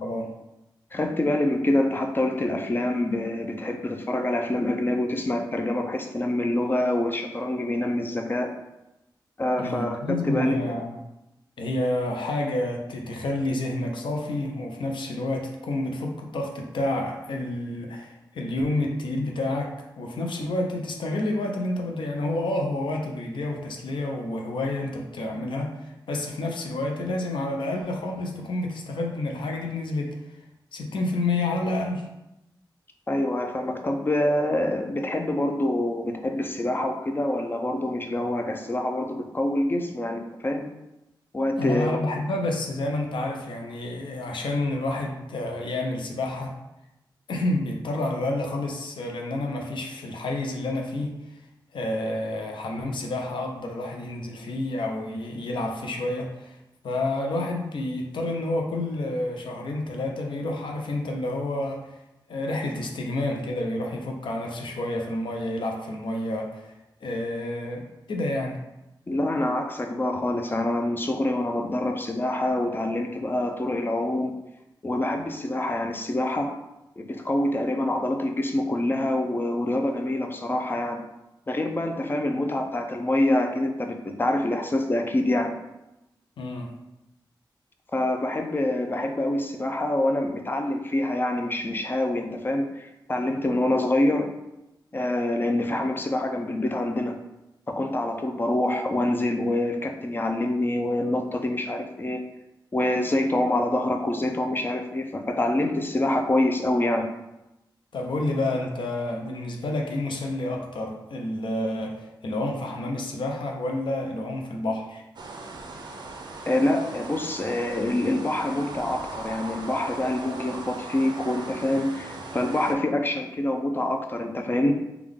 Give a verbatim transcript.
اه، خدت بالي من كده. انت حتى قلت الافلام ب- بتحب تتفرج على افلام اجنبي وتسمع الترجمه بحيث تنمي اللغه، والشطرنج بينمي الذكاء. آه فخدت لازم بالي من. هي هي حاجة ت- تخلي ذهنك صافي، وفي نفس الوقت تكون بتفك الضغط بتاع ال... اليوم التقيل بتاعك، وفي نفس الوقت تستغل الوقت اللي انت بت... يعني هو اه هو وقت بيضيع وتسلية وهواية انت بتعملها، بس في نفس الوقت لازم على الأقل خالص تكون بتستفاد من الحاجة دي بنسبة ستين في المية على الأقل. ايوه فاهمك. طب آه، بتحب برضو بتحب السباحه وكده، ولا برضو مش جوك؟ السباحه برضو بتقوي الجسم يعني، أنت فاهم. وقت أنا وقت بحبها، بس زي ما انت عارف يعني عشان الواحد يعمل سباحة بيضطر على الأقل خالص، لأن أنا ما فيش في الحيز اللي أنا فيه آه، حمام سباحة أقدر الواحد ينزل فيه أو ي- يلعب فيه شوية. فالواحد بيضطر إن هو كل شهرين ثلاثة بيروح، عارف أنت اللي هو رحلة استجمام كده، بيروح يفك على نفسه شوية في المية، يلعب في المية آه، كده يعني. لا انا عكسك بقى خالص. انا من صغري وانا بتدرب سباحه، واتعلمت بقى طرق العوم، وبحب السباحه. يعني السباحه بتقوي تقريبا عضلات الجسم كلها، و- ورياضه جميله بصراحه يعني. ده غير بقى انت فاهم المتعه بتاعت الميه، اكيد انت بت- بت- عارف الاحساس ده اكيد يعني. مم. فبحب بحب قوي السباحه، وانا متعلم فيها يعني، مش مش هاوي، انت فاهم. اتعلمت من وانا صغير. آه، لان في حمام سباحه جنب البيت عندنا، فكنت على طول بروح وانزل، والكابتن يعلمني والنطه دي مش عارف ايه، وازاي تعوم على ظهرك، وازاي تعوم مش عارف ايه. ف- فتعلمت السباحه كويس قوي يعني. طب قول لي بقى أنت، بالنسبة لك إيه مسلي أكتر، ال- العوم في حمام السباحة ولا العوم في البحر؟ آه لا بص، آه ال- البحر ممتع اكتر يعني. البحر بقى الموج يخبط فيك وانت فاهم، فالبحر فيه اكشن كده ومتعه اكتر، انت فاهمني.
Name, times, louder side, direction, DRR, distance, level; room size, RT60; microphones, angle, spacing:
voice 1, 0.9-8.5 9.4-10.7 33.1-40.7 41.3-42.0 69.1-74.3 74.8-76.5 77.0-81.0 81.5-85.6 87.9-94.3 94.9-97.2 97.7-102.2 102.7-107.1 116.5-124.7, left 1 dB, 25° left, 4 dB, 0.4 m, -26 dB
voice 2, 9.6-11.0 11.6-30.2 30.7-32.0 41.6-46.5 47.3-51.1 51.7-56.6 56.8-62.0 62.3-66.7 67.0-68.6 86.4-86.7 107.9-115.0, left 2 dB, 90° left, 2 dB, 0.5 m, -29 dB
sound 1, 115.2-122.7, right 3 dB, 60° right, 0.4 m, -39 dB
3.6 x 2.3 x 3.4 m, 0.94 s
wide cardioid pair, 110°, 8 cm